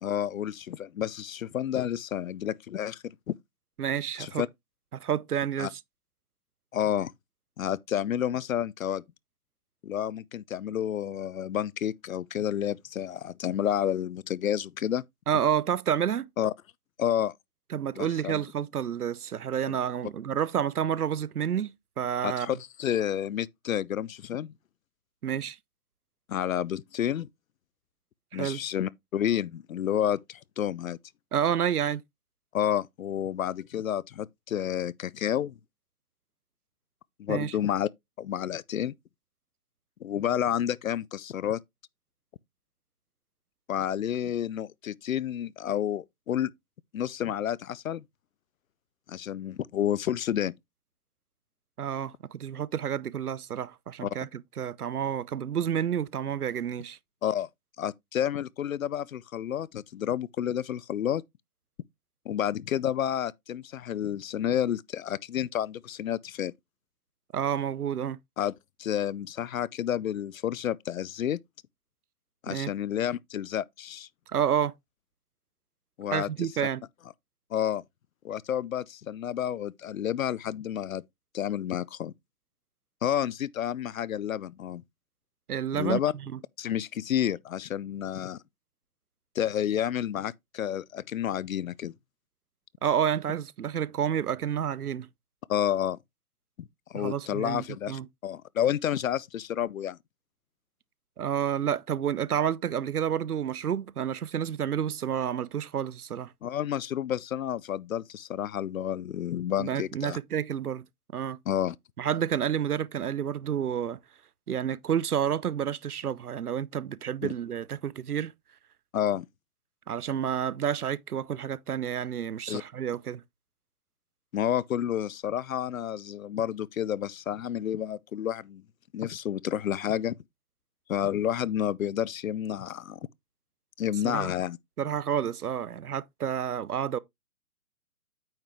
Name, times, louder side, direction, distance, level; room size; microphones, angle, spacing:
voice 1, 0.0-3.3 4.2-4.5 5.6-5.7 6.7-7.1 7.6-9.0 9.8-15.0 16.4-16.5 17.0-17.3 17.9-18.4 19.7-19.8 22.2-24.5 26.3-27.3 28.3-31.0 32.5-35.6 37.2-37.9 38.2-38.9 40.0-41.6 43.7-46.5 46.9-48.0 49.1-50.5 54.0-54.1 57.2-57.5 57.8-61.2 62.3-66.5 68.4-68.5 68.8-71.4 72.4-74.1 76.0-76.5 77.5-77.8 78.2-81.0 81.3-82.1 83.0-84.8 85.7-86.1 86.6-88.4 89.4-91.9 95.5-96.0 96.6-100.0 106.4-110.2 111.5-111.8 117.2-117.3 118.9-119.3 122.5-122.6 124.3-128.6 128.9-130.2 130.9-133.0 133.8-134.6, left 10 dB, 70° left, 0.6 m, -30 dB
voice 2, 3.8-4.4 4.9-5.8 15.3-16.3 17.7-22.5 25.2-25.6 28.3-28.6 31.3-32.0 37.3-37.5 51.8-57.0 67.3-68.2 72.5-72.7 74.3-74.7 76.1-76.8 85.5-86.0 86.3-86.4 92.8-95.1 96.9-98.1 101.2-106.3 109.6-110.8 111.1-111.4 112.0-114.0 114.5-118.3 119.9-123.2 134.0-134.3 134.8-137.0, right 9 dB, 90° right, 0.7 m, -29 dB
8.9 x 5.8 x 3.1 m
hypercardioid pair, 150°, 44 cm